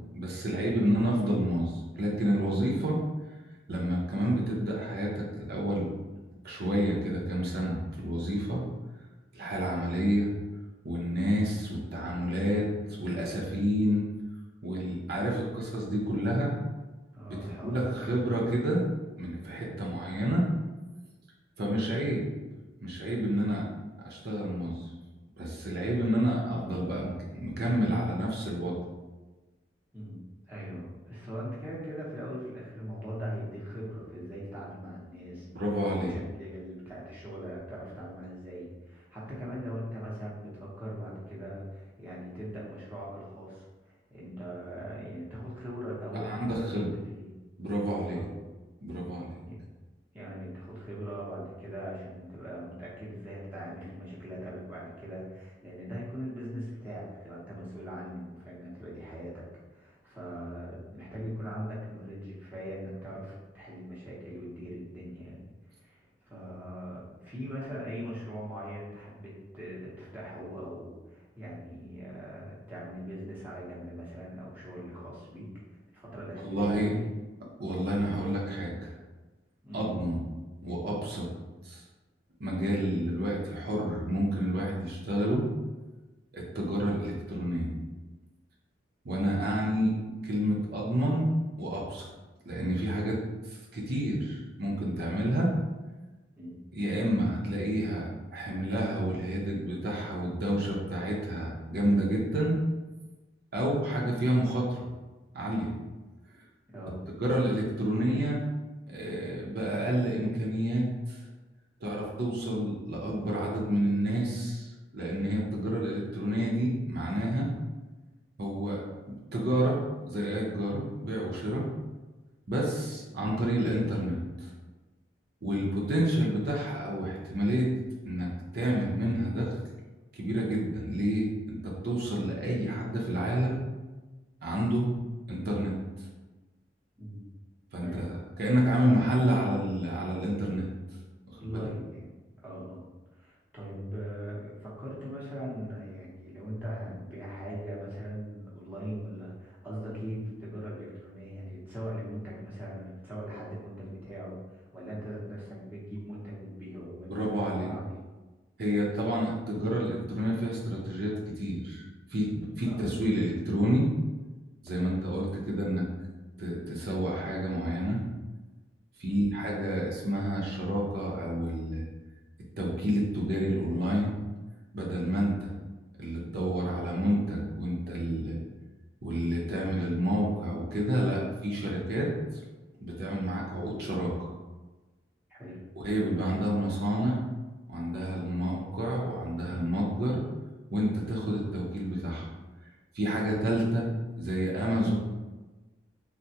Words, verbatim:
بس العيب ان انا افضل موظف، لكن الوظيفة لما كمان بتبدأ حياتك الأول شوية كده، كام سنة في الوظيفة، الحالة العملية والناس والتعاملات والأسفين والعارف القصص دي كلها اه بتديلك الحوادث. خبرة كده من في حتة معينة. فمش عيب، مش عيب إن أنا أشتغل موظف، بس العيب إن أنا أفضل بقى مك- مكمل على نفس الوضع. مم. ايوه، بس هو انت كده كده في الاول وفي الاخر الموضوع ده هيديك خبرة في ازاي تتعامل مع الناس، برافو عليك. المشاكل بتاعت الشغل تعرف تتعامل معاها ازاي. حتى كمان لو انت مثلا بتفكر بعد كده يعني تبدأ مشروعك الخاص، انت يعني تاخد خبرة بقى الاول عندك قبل ما خبرة. تبتدي. برافو عليك. اه، برافو عليك. يعني تاخد خبرة بعد كده عشان تبقى متأكد ازاي هتتعامل في المشاكل اللي هتقابلك بعد كده، لأن ده هيكون البيزنس بتاعك، هتبقى انت مسؤول عنه، فاهم؟ هتبقى دي حياتك. فمحتاج يكون عندك نوليدج كفاية انك تعرف تحل المشاكل وتدير الدنيا يعني. ففي مثلا أي مشروع معين انت حبيت تفتحه، أو يعني آه، تعمل بيزنس على جنب مثلا، أو شغل خاص بيك الفترة الأخيرة والله، دي؟ والله أنا هقول لك حاجة. مم. أضمن وأبسط مجال دلوقتي حر ممكن الواحد يشتغله، التجارة الإلكترونية. وأنا أعني كلمة أضمن وأبسط، لأن في حاجات كتير ممكن تعملها، مم. يا إما هتلاقيها حملها والهيدك بتاعها والدوشة بتاعتها جامدة جدا، أو حاجة فيها مخاطرة عالية. اه. التجارة الإلكترونية آه، بأقل إمكانيات تعرف توصل لأكبر عدد من الناس، لأن هي التجارة الإلكترونية دي معناها هو تجارة زي أي تجارة، بيع وشراء، بس عن طريق الإنترنت. والبوتنشال بتاعها أو احتمالية إنك تعمل منها دخل كبيرة جدا. ليه؟ أنت بتوصل لأي حد في العالم عنده إنترنت. مم. فأنت ايوه. كأنك عامل محل على ال... على الإنترنت، واخد بالك؟ اونلاين يعني. اه اه. طيب آه، فكرت مثلا يعني لو انت هتبيع حاجة مثلا اونلاين، ولا قصدك ايه بالتجارة الالكترونية؟ يعني بتسوق لمنتج مثلا، ولا بتسوق لحد المنتج بتاعه، ولا انت ذات نفسك بتجيب منتج وتبيعه، برافو ولا عليك. عبارة عن ايه؟ هي طبعا التجارة الإلكترونية فيها استراتيجيات كتير. في في اه. التسويق الإلكتروني، زي ما أنت قلت كده، إنك ت- تسوق حاجة معينة. في حاجة اسمها الشراكة أو ال- التوكيل التجاري الأونلاين. بدل ما أنت اللي تدور على منتج وأنت اللي واللي تعمل الموقع وكده، لا، في شركات بتعمل معاك عقود شراكة، حلو. وهي بيبقى عندها المصانع وعندها الموقع وعندها المتجر، وانت تاخد التوكيل بتاعها. في حاجة تالتة زي امازون.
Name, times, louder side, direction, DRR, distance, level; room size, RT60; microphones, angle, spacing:
voice 1, 0.1-3.0 3.7-5.9 6.4-8.6 9.3-10.3 10.8-14.0 14.6-16.5 17.6-18.8 19.2-20.5 21.6-22.2 22.8-23.6 24.0-24.9 25.4-28.8 35.4-36.2 46.1-46.9 47.6-48.2 48.8-49.4 76.4-76.9 77.6-78.9 79.7-80.2 80.6-81.3 81.6-81.8 82.4-85.5 86.3-87.8 89.0-89.9 90.2-91.3 91.6-92.1 92.5-95.6 96.7-102.6 103.5-104.8 105.3-105.7 107.2-108.4 108.9-111.2 111.8-117.5 118.4-118.8 119.3-121.6 122.5-124.5 125.4-127.7 128.0-129.6 130.1-133.6 134.4-134.9 135.3-136.1 137.7-140.7 141.3-141.7 157.1-157.7 158.6-161.8 162.1-163.9 164.6-165.8 166.4-168.0 169.0-171.8 172.6-174.2 174.7-175.5 176.0-178.4 179.0-182.1 182.8-184.3 185.8-187.2 187.7-190.2 190.7-192.3 192.9-193.9 194.2-194.9, equal, 60° right, -3 dB, 0.6 m, -29 dB
voice 2, 15.2-15.6 17.1-18.3 19.5-19.7 29.9-35.6 35.9-47.4 47.9-48.3 49.1-49.6 50.1-77.1 79.6-79.9 86.6-86.8 96.4-96.6 106.7-107.0 123.1-123.2 137.0-137.2 137.8-138.1 141.3-142.1 142.4-158.0 162.7-162.9 164.7-165.0 169.0-169.3 185.3-185.6, equal, 10° right, -7 dB, 0.7 m, -41 dB
3.4 x 2.1 x 2.7 m, 1.2 s
head